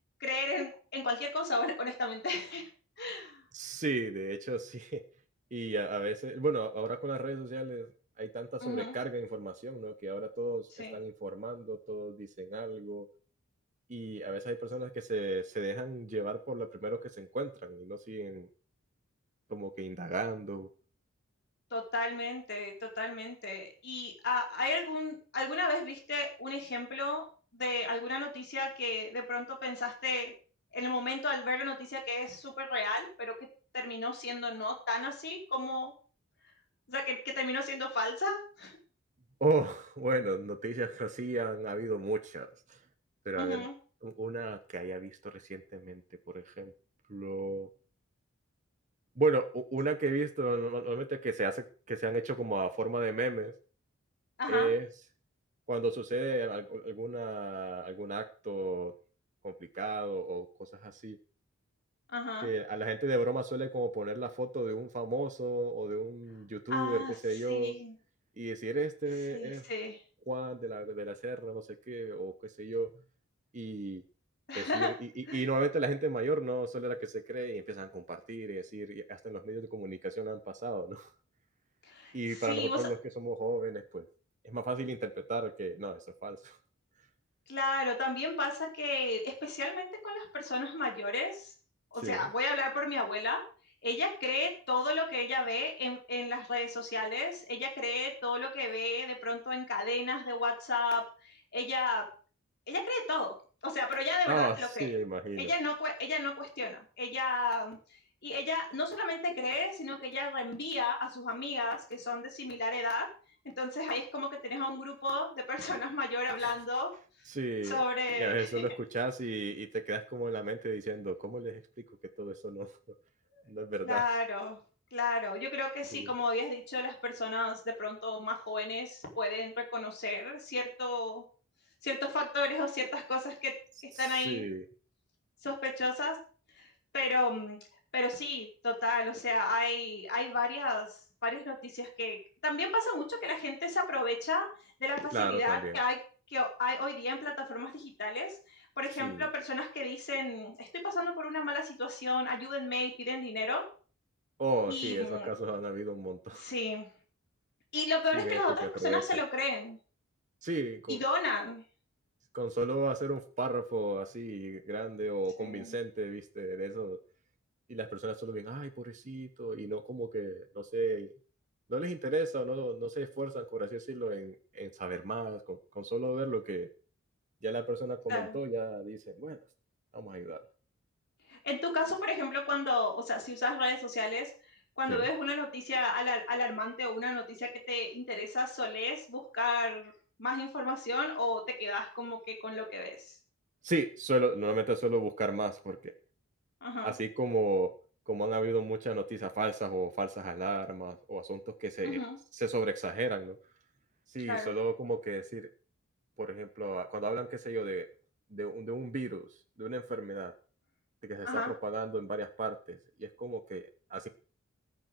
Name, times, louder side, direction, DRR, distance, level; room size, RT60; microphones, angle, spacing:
voice 1, 0.2-2.6 3.0-3.4 8.6-9.0 10.8-11.0 21.7-27.2 27.5-30.3 30.7-33.3 33.7-35.9 36.9-38.8 43.3-43.7 54.4-54.7 62.1-62.5 66.7-67.1 67.5-67.9 69.3-70.0 74.5-74.9 75.3-75.4 81.9-82.8 87.5-91.5 91.9-93.4 93.8-102.1 102.7-103.3 103.6-104.9 105.4-107.8 108.2-113.1 113.6-116.9 117.6-118.5 123.8-124.6 124.9-131.2 131.8-133.5 134.0-134.5 135.4-136.2 136.6-136.7 136.9-137.6 137.9-140.9 141.2-144.5 144.8-146.0 146.3-153.7 154.7-155.3 156.4-156.9 157.7-159.8 160.9-161.6 165.4-165.7 178.1-178.4 181.3-184.3 184.8-189.9 190.2-193.1 196.6-196.9 201.8-202.2 204.3-204.5 211.2-211.5, left 2 dB, 50° left, 1 dB, 4.7 m, -33 dB
voice 2, 3.5-5.0 5.5-7.9 8.2-13.1 13.9-18.5 19.5-20.7 39.4-42.8 43.2-43.7 44.0-46.0 46.3-46.7 47.1-47.7 49.2-53.5 54.5-54.9 55.7-58.9 59.4-61.2 62.4-67.8 68.4-69.6 70.3-72.9 73.5-74.0 74.5-81.1 82.1-84.0 84.4-86.6 92.0-92.3 104.3-105.5 116.4-116.5 117.3-117.8 118.2-121.8 122.2-122.7 123.5-124.1 125.9-126.1 134.2-134.6 145.1-145.8 149.0-149.3 154.4-156.5 158.1-159.0 160.4-161.0 162.3-167.0 167.7-171.1 171.7-176.7 177.4-179.4 179.9-180.4 184.9-185.1 193.6-195.9 196.8-197.7 198.1-202.0 202.3-203.4 204.1-205.5 206.2-207.9 208.3-209.3 209.6-210.3 211.0-214.1, right 2 dB, 35° right, 7 dB, 1.1 m, -34 dB
14.0 x 6.8 x 8.0 m, 0.39 s
head